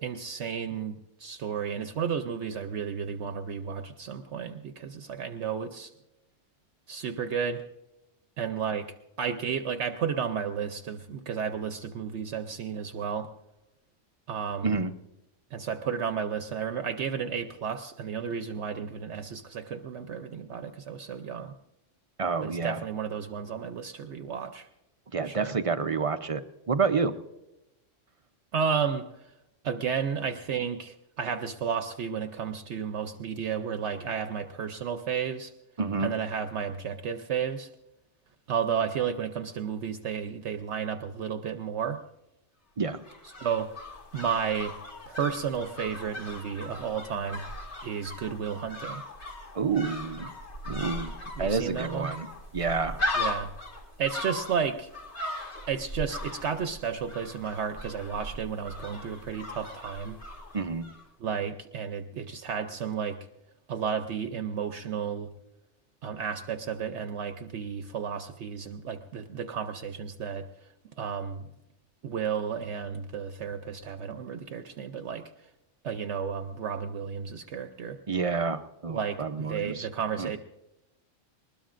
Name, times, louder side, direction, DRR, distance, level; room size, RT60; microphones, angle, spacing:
voice 1, 0.0-5.9 6.9-7.6 8.4-13.3 14.3-14.8 15.5-21.5 22.4-24.7 25.2-25.5 28.5-29.1 29.6-35.5 36.0-37.7 38.5-42.0 43.4-43.7 44.1-44.8 45.1-47.5 47.8-49.0 51.4-52.1 53.2-53.5 54.0-54.9 55.7-60.2 61.2-63.2 63.7-65.3 66.0-70.5 71.0-71.5 72.0-75.3 75.8-78.0 78.9-80.4, right 7 dB, 65° right, 8 dB, 0.9 m, -32 dB
voice 2, 22.2-22.8 25.1-26.4 26.7-27.1 35.8-36.1 42.8-43.0 49.5-50.3 50.7-51.1 51.4-52.3 52.5-53.0 60.5-60.9 78.1-79.9 80.2-80.3, right 5 dB, 40° right, 9 dB, 0.5 m, -28 dB
sound 1, 42.9-61.0 61.3-61.4, left 1 dB, 60° left, 2.3 m, -38 dB
21.0 x 20.0 x 2.5 m, 0.95 s
omnidirectional pair, 1.3 m